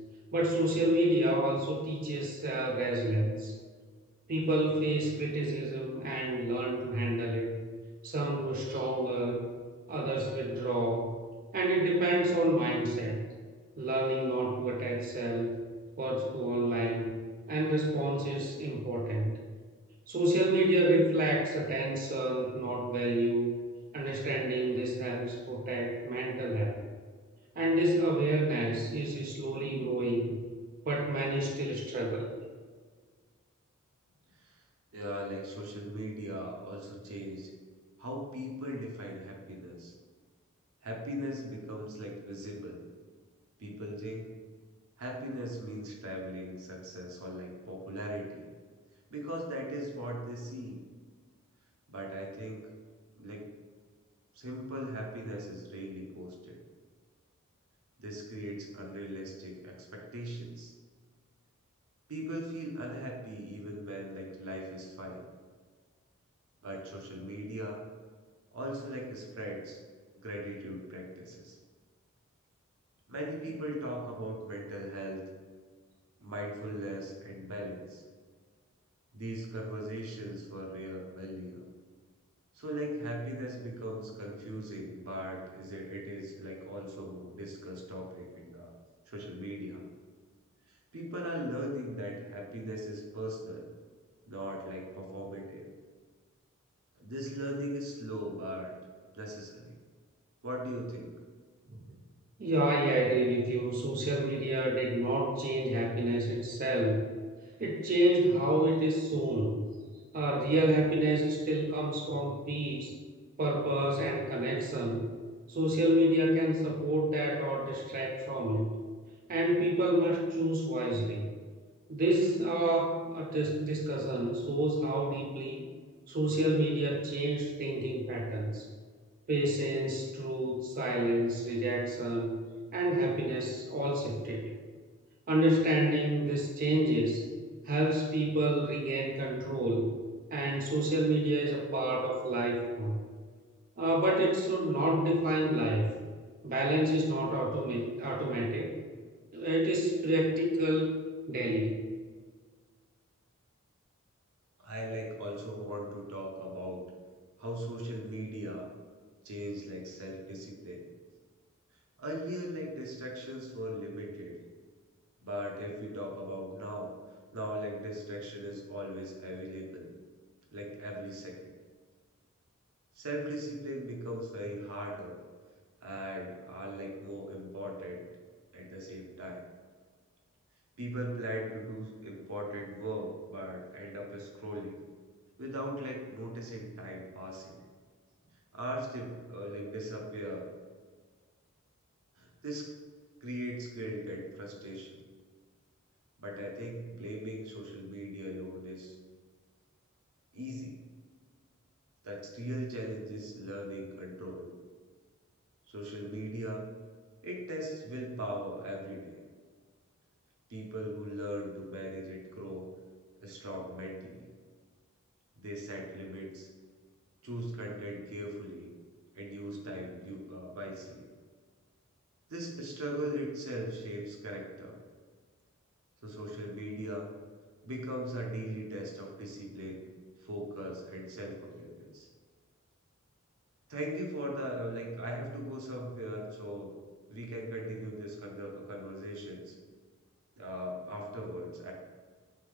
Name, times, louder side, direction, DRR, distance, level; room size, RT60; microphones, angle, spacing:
voice 1, 0.3-3.5 4.3-7.6 8.0-9.4 9.9-11.2 11.5-13.2 13.8-15.6 16.0-17.2 17.5-19.3 20.1-23.5 23.9-26.8 27.6-30.4 30.9-32.3 102.4-107.0 107.6-109.7 110.1-112.9 113.4-115.1 115.5-118.8 119.3-121.3 121.9-125.6 126.1-128.6 129.3-132.5 132.7-134.5 135.3-137.3 137.7-139.9 140.3-143.0 143.8-145.9 146.4-148.7 149.3-150.9 151.3-151.8, right 1 dB, 40° right, -1 dB, 0.5 m, -29 dB
voice 2, 34.9-37.5 38.0-40.0 40.8-42.8 43.6-44.3 45.0-48.5 49.1-50.8 51.9-52.6 53.2-53.5 54.3-56.6 58.0-60.7 62.1-65.3 66.6-67.8 68.5-69.8 70.2-71.6 73.1-75.2 76.2-78.0 79.1-81.6 82.5-88.7 89.1-89.8 90.9-93.7 94.3-95.7 97.0-98.7 99.1-99.7 100.4-101.1 154.6-156.8 157.4-158.7 159.2-160.8 162.0-164.4 165.2-166.9 167.3-169.9 170.5-171.5 172.9-175.2 175.8-178.0 178.5-179.4 180.8-184.8 185.4-187.6 188.5-190.4 192.2-192.7 193.2-195.0 196.2-199.0 200.3-200.8 202.0-204.5 205.7-206.6 207.2-209.2 210.5-212.7 213.2-214.2 215.4-216.5 217.2-218.7 219.1-221.1 222.3-224.8 226.0-227.0 227.6-229.9 230.2-232.1 233.7-236.7 237.1-239.5 240.4-241.7, equal, 90° right, 0 dB, 0.8 m, -39 dB
3.4 x 3.4 x 3.3 m, 1.5 s
head